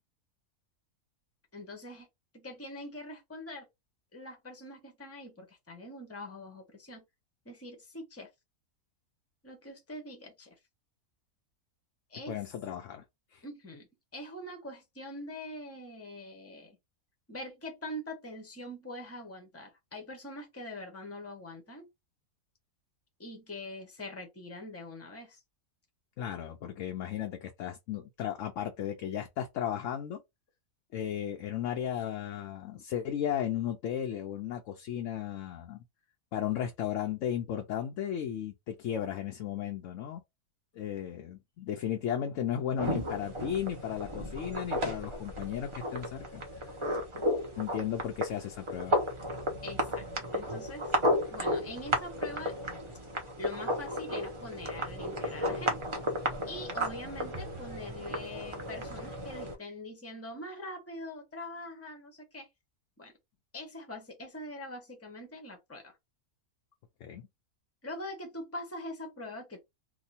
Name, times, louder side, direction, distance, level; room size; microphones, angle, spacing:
voice 1, 1.5-2.1 2.3-3.7 4.1-7.0 7.4-8.3 9.4-10.5 12.1-12.4 13.4-13.9 14.1-16.8 17.3-21.9 23.2-25.4 49.6-50.1 50.3-50.9 51.3-52.5 53.4-55.8 56.5-62.5 63.0-63.1 63.5-66.0 67.8-69.6, left 1 dB, 10° left, 0.8 m, -43 dB
voice 2, 12.3-13.0 13.3-13.4 26.2-30.2 30.9-35.8 36.3-40.2 40.7-46.7 47.6-49.0 67.0-67.3, left 10 dB, 65° left, 0.9 m, -35 dB
sound 1, 42.8-59.6, equal, 30° right, 0.6 m, -33 dB
3.0 x 2.3 x 4.1 m
omnidirectional pair, 1.6 m